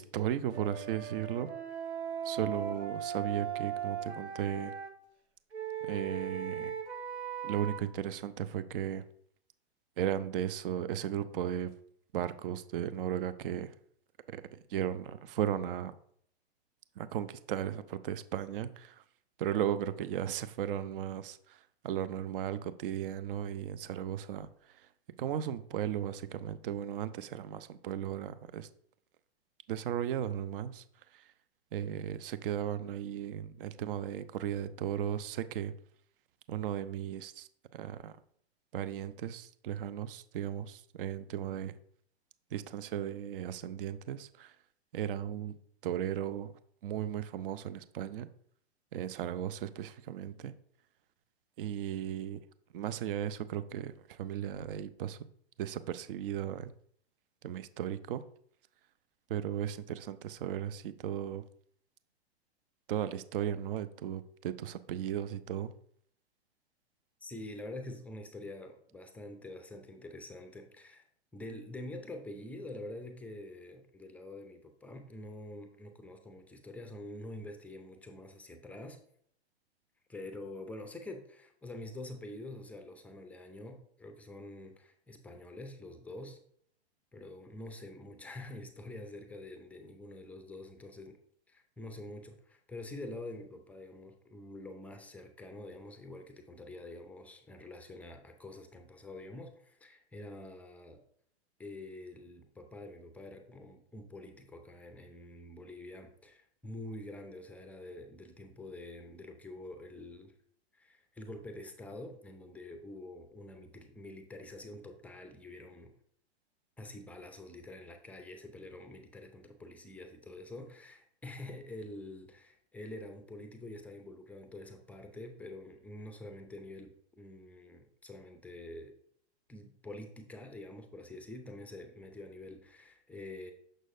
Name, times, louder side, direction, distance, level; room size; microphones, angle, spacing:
voice 1, 0.0-1.5 2.2-4.7 5.8-6.8 7.4-9.0 10.0-11.7 12.1-13.7 14.3-15.9 17.0-19.0 19.4-24.9 25.2-28.7 29.7-30.8 31.1-31.3 31.7-35.7 36.5-38.2 38.7-41.7 42.5-44.6 44.9-45.5 45.8-46.5 46.8-48.3 48.9-50.5 51.6-52.4 52.7-55.2 55.6-56.7 57.4-58.2 59.3-61.4 62.9-65.7, right 10 dB, 55° right, 0.5 m, -36 dB
Wind instrument woodwind instrument, 0.5-4.9 5.5-7.8, right 8 dB, 75° right, 1.1 m, -38 dB
voice 2, 67.2-71.0 71.3-79.0 80.1-86.4 87.1-91.2 91.5-101.0 101.6-110.3 110.7-115.9 116.8-128.9 129.5-133.5, left 1 dB, 5° left, 0.4 m, -46 dB
6.4 x 6.2 x 2.5 m
hypercardioid pair, 110°, 34 cm